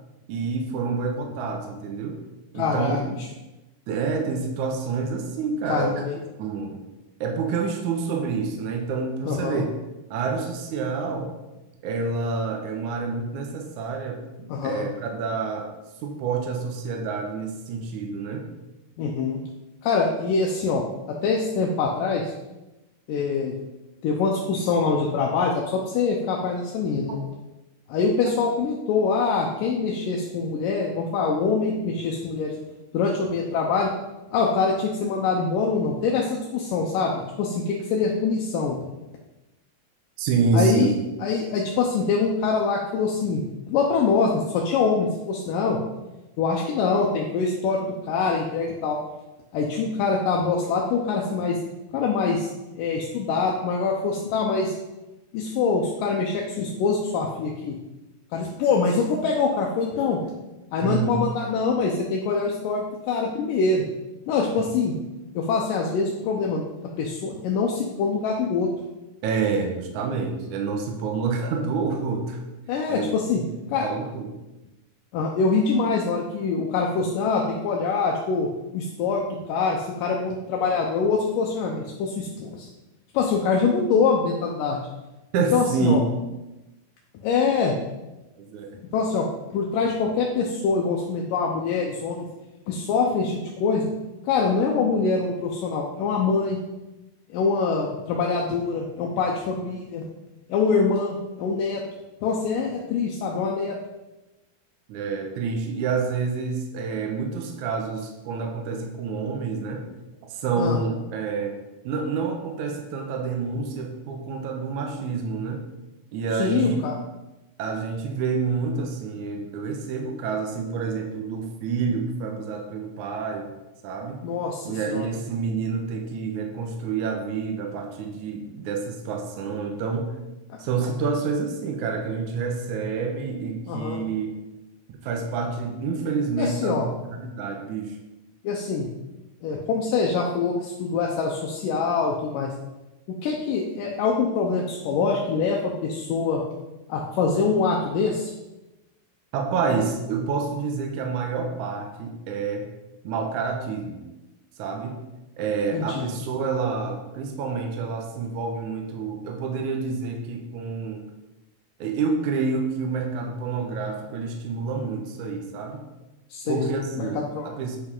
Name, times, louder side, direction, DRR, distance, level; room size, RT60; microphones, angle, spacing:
voice 1, 0.3-2.2 2.5-3.0 3.9-6.0 6.4-6.8 7.2-9.7 10.1-11.3 11.8-15.7 16.0-18.5 27.1-27.2 40.2-40.9 60.8-61.1 69.2-72.4 72.9-73.1 73.4-73.5 73.8-74.4 85.3-86.0 88.4-88.8 104.9-109.9 110.2-111.6 111.8-115.7 116.1-116.8 117.6-123.5 123.8-124.2 124.6-130.1 130.6-134.3 134.9-138.0 149.3-152.7 153.0-154.0 154.6-155.0 155.4-161.0 161.8-165.9 166.5-167.8, right 5 dB, 70° right, 3 dB, 2.0 m, -28 dB
voice 2, 2.6-3.0 5.7-6.1 9.3-9.6 14.5-14.8 19.0-19.4 19.8-20.9 21.2-22.3 23.1-23.6 24.0-27.2 27.9-32.5 32.9-33.9 34.3-38.8 40.5-40.9 41.2-45.8 46.4-47.8 48.1-49.0 49.5-51.6 51.9-52.5 52.8-54.7 55.3-57.8 58.3-60.2 60.7-63.9 64.3-65.0 65.3-66.6 67.0-68.7 72.7-73.4 73.7-73.9 75.1-82.7 83.1-84.8 85.4-86.0 87.2-87.8 88.9-92.3 92.7-93.9 94.3-96.6 97.3-100.1 100.5-101.8 102.2-103.8 110.6-110.8 116.3-116.9 124.2-125.1 130.5-130.6 133.7-134.0 136.4-136.9 138.4-138.9 139.4-142.5 143.2-146.4 146.9-148.3 155.7-156.1 166.3-166.7 167.0-167.5, left 4 dB, 75° left, 0 dB, 2.1 m, -24 dB
8.7 x 5.3 x 5.4 m, 1.0 s
omnidirectional pair, 4.6 m